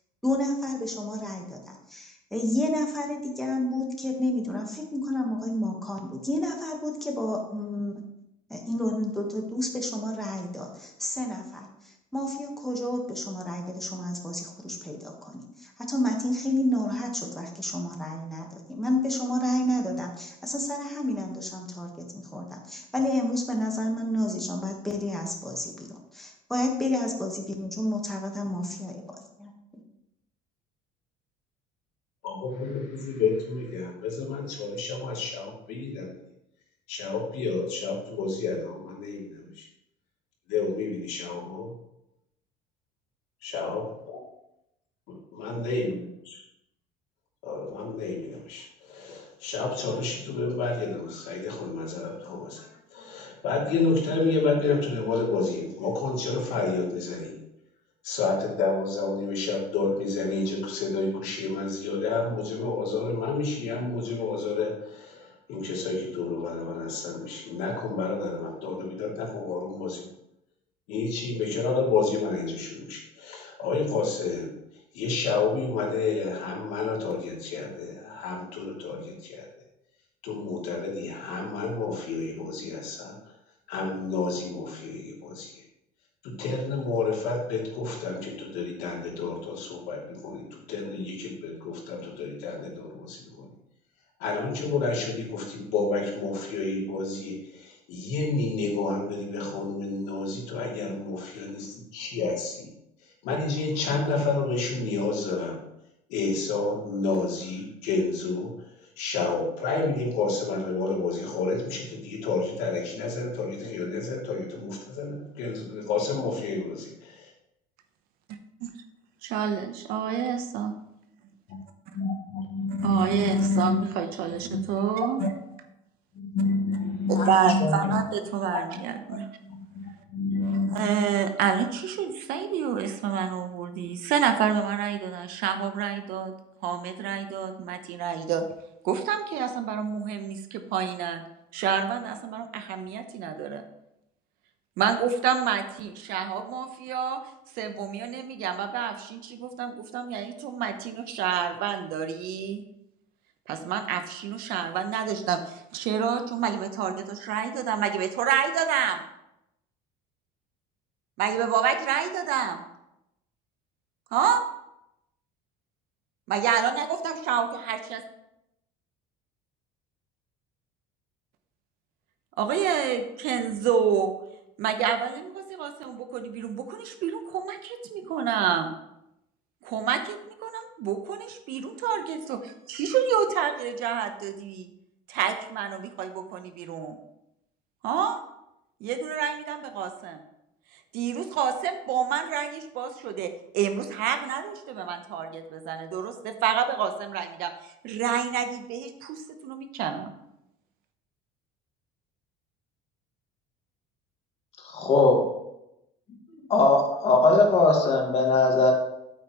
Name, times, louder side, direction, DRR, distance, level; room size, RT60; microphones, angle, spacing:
voice 1, 0.2-8.0 8.5-25.9 26.1-28.9 29.4-29.5, left 1 dB, ahead, 0 dB, 1.4 m, -30 dB
voice 2, 32.2-36.2 36.9-39.7 40.5-41.7 43.4-44.2 45.3-46.4 47.4-57.3 58.0-70.0 70.9-74.5 74.9-79.5 80.2-83.1 83.7-85.6 86.2-93.4 94.2-102.7 103.0-105.6 106.1-108.5 109.0-117.3, left 4 dB, 80° left, -3 dB, 3.0 m, -30 dB
voice 3, 119.2-120.7 122.7-125.3 127.1-129.3 130.4-136.3 136.6-138.5 138.8-141.2 141.5-143.6 144.8-147.2 147.5-152.6 153.5-159.0 161.2-162.6 164.1-164.4 166.3-168.0 172.4-174.1 174.6-178.7 179.6-184.7 185.1-187.0 187.8-188.2 188.8-190.2 190.9-197.5 197.8-200.1, right 8 dB, 65° right, 8 dB, 1.0 m, -28 dB
voice 4, 122.0-123.8 124.5-124.6 125.2-125.3 126.2-128.0 128.5-128.6 130.1-130.9, left 3 dB, 60° left, 3 dB, 1.0 m, -27 dB
voice 5, 204.6-205.2 206.5-208.7, left 3 dB, 40° left, 2 dB, 1.9 m, -20 dB
8.7 x 8.6 x 3.1 m, 0.84 s
cardioid pair, 145°, 16 cm